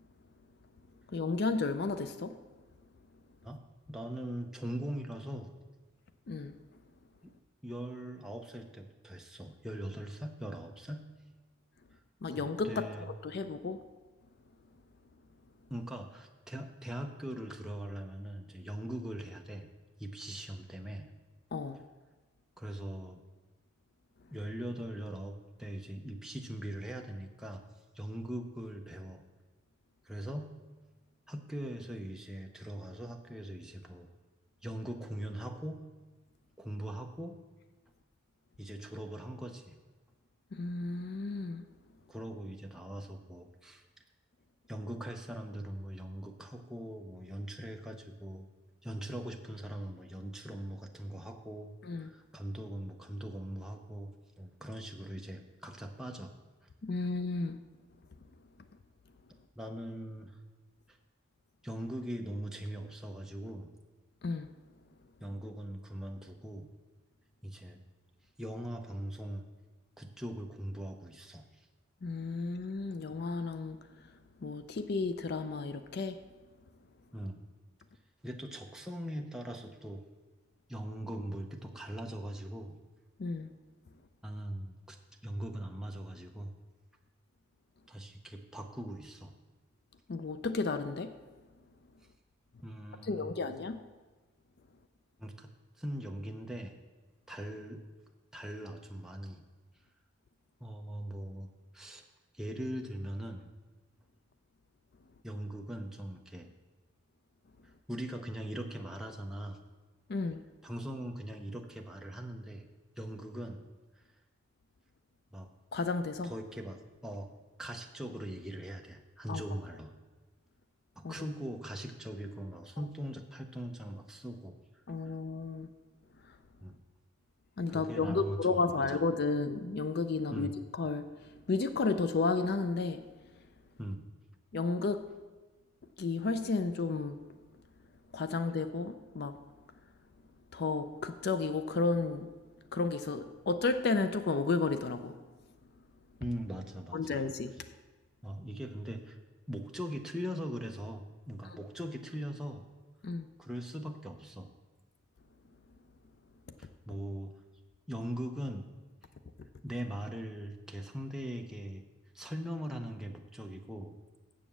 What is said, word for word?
그 연기한 지 얼마나 됐어? 나? 나는 전공이라서 응. 열아홉 살 때부터 했어. 열여덟 살? 열아홉 살? 막 연극 같은 그때, 것도 해보고? 그러니까 대, 대학교를 들어가려면은 이제 연극을 해야 돼. 입시 시험 때문에. 어. 그래서 열여덟, 열아홉 때 이제 입시 준비를 해야 되니까 연극을 배워. 그래서 학교에서 이제 들어가서 학교에서 이제 뭐 연극 공연하고 공부하고 이제 졸업을 한 거지. 음. 그러고 이제 나와서 뭐 연극할 사람들은 뭐 연극하고 뭐 연출해가지고 연출하고 싶은 사람은 뭐 연출 업무 같은 거 하고 음. 감독은 뭐 감독 업무하고 뭐 그런 식으로 이제 각자 빠져. 음. 나는 연극이 너무 재미없어가지고 음. 연극은 그만두고 이제 영화 방송 그쪽을 공부하고 있어. 음. 영화랑 뭐 티비 드라마 이렇게? 응. 이게 또 적성에 따라서 또 연극 뭐 이렇게 또 갈라져가지고 음. 나는 그 연극은 안 맞아가지고 다시 이렇게 바꾸고 있어. 뭐 어떻게 다른데? 같은 음, 연기 아니야? 같은 연기인데 달, 달라 좀 많이. 어, 뭐 예를 들면은 연극은 좀 이렇게 우리가 그냥 이렇게 말하잖아. 응. 방송은 그냥 이렇게 말을 하는데 연극은 막 과장돼서? 더 이렇게 막 어, 가식적으로 얘기를 해야 돼. 안 좋은 어. 말로. 막 어. 크고 가식적이고 막 손동작 팔동작 막 쓰고. 어. 음, 아니 나도 그게 연극 나는 보러 좀 안 가서 맞아. 알거든. 연극이나 음, 뮤지컬. 뮤지컬을 더 좋아하긴 하는데 음, 연극이 훨씬 좀 과장되고 막 더 극적이고 그런 그런 게 있어. 어쩔 때는 조금 오글거리더라고. 음, 맞아, 뭔지 맞아. 알지? 어, 이게 근데 목적이 틀려서 그래서 뭔가 목적이 틀려서 응. 그럴 수밖에 없어. 뭐 연극은 내 말을 이렇게 상대에게 설명을 하는 게 목적이고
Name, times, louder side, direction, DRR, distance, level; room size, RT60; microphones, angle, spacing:
voice 1, 1.1-2.3 6.3-6.5 12.2-12.9 13.2-13.8 21.5-21.8 40.5-41.6 51.9-52.1 56.8-57.6 64.2-64.5 72.0-73.8 74.4-76.2 83.2-83.5 90.1-91.1 93.0-93.8 110.1-110.4 115.7-116.3 119.3-119.4 121.0-121.3 124.9-125.7 127.6-131.0 131.5-133.0 134.5-135.0 136.0-137.2 138.1-139.4 140.5-142.3 142.7-145.2 146.9-147.5 153.0-153.3, left 4 dB, 50° left, 11 dB, 0.4 m, -32 dB
voice 2, 3.9-5.5 7.2-7.3 7.6-11.1 12.3-13.1 15.7-19.7 20.0-21.1 22.6-23.2 24.3-27.6 27.9-29.3 30.0-30.5 31.3-34.1 34.6-35.8 36.6-37.4 38.6-39.8 42.1-43.8 44.7-48.5 48.8-56.3 59.6-60.4 60.9-61.0 61.6-63.7 65.2-66.7 67.4-67.8 68.4-69.5 70.0-71.5 77.1-77.4 78.2-80.0 80.7-82.8 84.2-85.0 85.2-86.5 87.9-89.4 92.6-93.5 95.2-95.5 95.8-96.8 97.3-97.8 98.3-99.4 100.6-102.0 102.3-103.5 105.2-106.5 107.9-109.6 110.6-112.7 113.0-113.7 115.3-115.5 116.2-117.3 117.6-119.9 121.0-124.6 124.9-125.1 126.6-126.8 127.7-129.0 130.3-130.5 133.8-134.1 146.2-147.2 148.2-149.2 149.5-152.7 153.4-154.5 156.6-157.3 157.9-158.7 159.6-161.9 162.1-164.0, equal, ahead, 2 dB, 0.6 m, -41 dB
7.4 x 7.1 x 7.1 m, 1.2 s
head